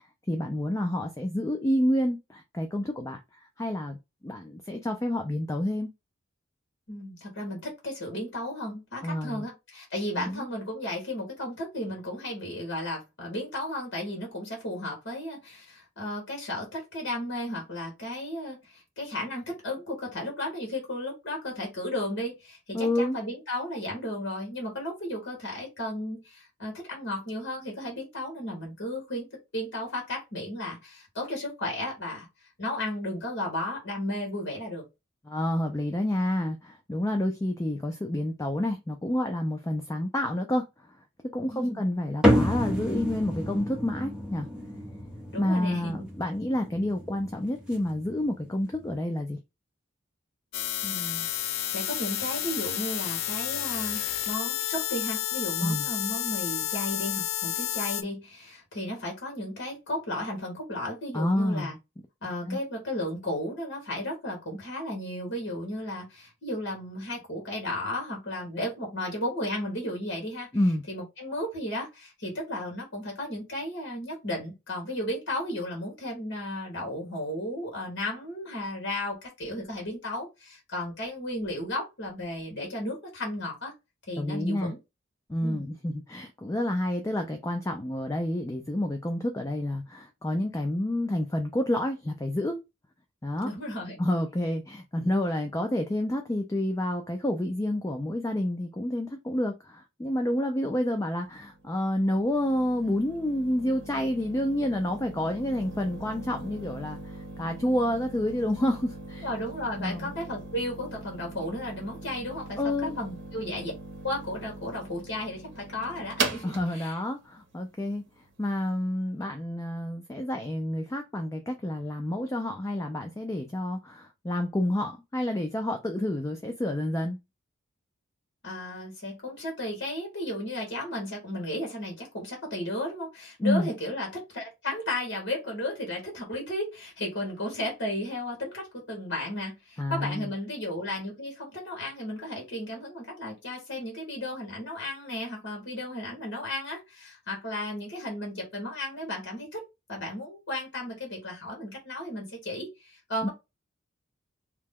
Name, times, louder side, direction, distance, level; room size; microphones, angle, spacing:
voice 1, 0.3-4.0 4.2-5.9 9.0-9.5 10.2-10.4 22.7-23.2 35.3-40.7 41.3-44.5 45.4-49.4 55.6-55.9 61.1-61.7 62.5-62.6 70.5-70.8 84.2-84.7 85.3-92.6 93.2-93.5 94.0-109.3 109.8-110.1 112.6-113.0 116.4-118.0 118.4-127.2 133.4-133.7 139.8-140.3 153.2-153.3, left 1 dB, 15° left, 0.4 m, -29 dB
voice 2, 6.9-29.3 29.5-32.3 32.6-34.8 41.5-41.8 45.3-46.0 50.8-61.7 62.2-70.5 70.9-83.7 84.1-84.8 85.4-85.6 93.4-94.0 109.2-113.7 114.0-117.0 128.4-149.6 149.9-153.3, left 1 dB, 60° left, 1.4 m, -34 dB
sound 1, 42.2-49.0, equal, 5° right, 0.9 m, -30 dB
sound 2, 50.5-58.0, left 12 dB, 85° left, 0.4 m, -31 dB
sound 3, 101.1-118.7, right 3 dB, 60° right, 0.8 m, -40 dB
2.9 x 2.2 x 3.5 m
head